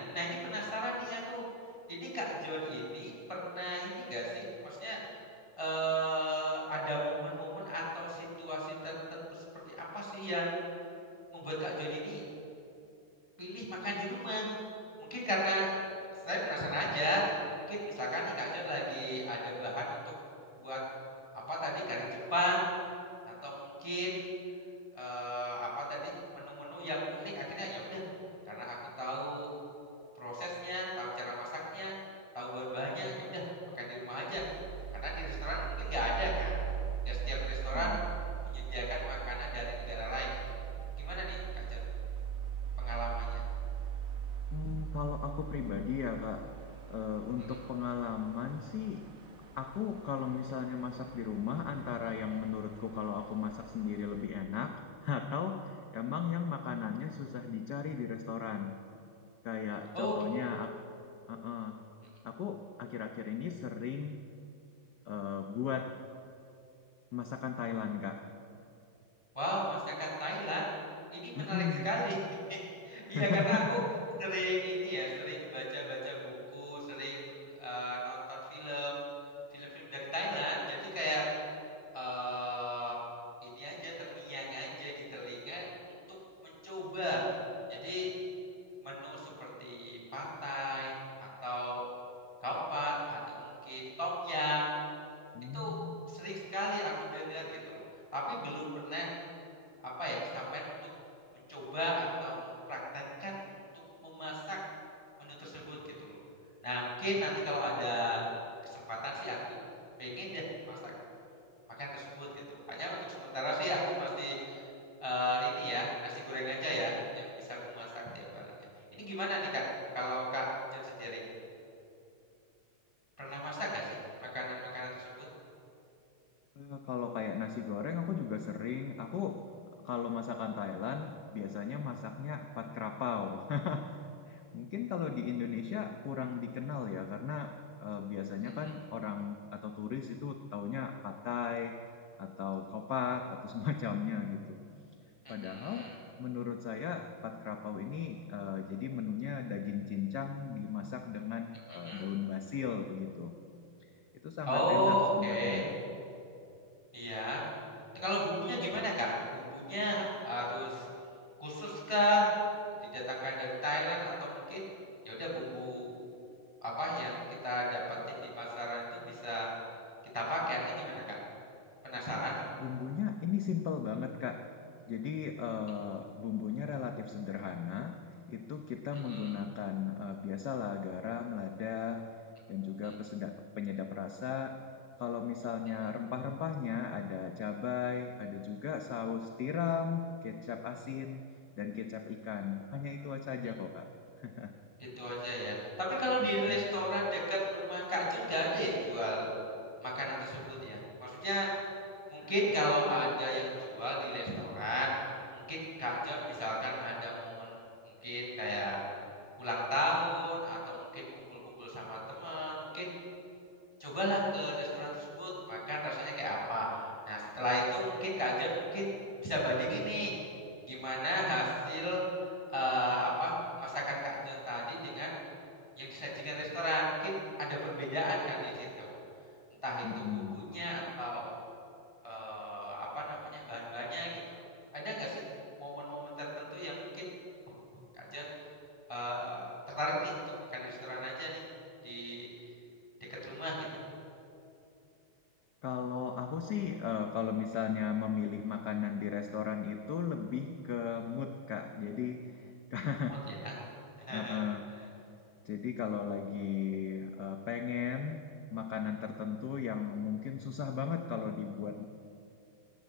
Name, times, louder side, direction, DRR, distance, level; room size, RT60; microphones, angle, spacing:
voice 1, 0.0-1.4 1.9-5.0 5.6-10.6 11.3-12.2 13.4-14.5 15.0-15.7 16.3-17.2 17.7-20.0 20.6-20.8 21.5-22.6 23.4-24.2 24.9-28.0 28.5-29.5 30.2-31.9 32.3-33.5 33.7-34.4 34.9-36.6 37.0-38.0 38.5-40.4 41.0-41.8 42.8-43.4 47.5-47.6 59.9-60.2 69.3-70.6 71.1-72.2 72.5-72.6 72.9-73.8 74.2-79.0 79.5-81.3 81.9-83.0 83.4-85.9 86.4-87.2 87.7-88.1 88.8-90.9 91.2-91.8 92.4-94.7 95.5-95.7 96.1-97.8 98.1-99.1 100.0-100.7 101.5-103.4 104.0-104.6 105.2-106.2 106.6-108.2 108.6-109.7 110.0-110.9 111.8-114.6 115.0-118.5 118.9-119.6 119.9-121.2 123.2-125.3 145.2-145.9 151.8-152.0 154.5-155.6 156.9-157.4 157.9-160.9 161.4-162.4 162.9-164.6 165.0-165.9 166.6-169.5 170.1-171.2 171.8-172.4 179.1-179.3 195.0-199.3 199.8-201.5 202.1-204.9 205.3-207.6 207.8-208.8 209.4-212.9 213.8-218.9 219.2-220.1 220.7-225.1 225.8-229.0 229.6-231.3 232.0-234.2 234.7-235.2 235.6-237.1 237.5-237.6 238.0-238.3 238.9-240.2 240.5-241.4 241.8-242.3 243.2-243.7 253.3-253.5 254.0-254.4, equal, 15° left, -3 dB, 6.2 m, -35 dB
sound 1, 34.4-54.3, right 8 dB, 45° right, 1.7 m, -40 dB
voice 2, 37.7-38.0 44.5-49.1 49.6-58.8 59.4-60.8 61.3-61.8 62.2-64.2 65.1-65.9 67.1-68.3 71.3-71.9 72.9-73.9 95.3-96.1 126.6-129.5 129.8-141.8 142.2-144.6 145.3-145.9 146.2-153.4 154.2-155.8 158.7-158.8 172.6-174.4 174.9-182.2 182.5-184.6 185.0-191.2 191.6-193.9 194.2-194.6 196.2-196.7 202.2-202.3 202.9-203.0 229.8-230.5 245.6-253.6 254.1-254.7 255.4-261.8, left 8 dB, 60° left, 6 dB, 1.5 m, -37 dB
20.0 x 17.5 x 8.5 m, 2.7 s
omnidirectional pair, 2.2 m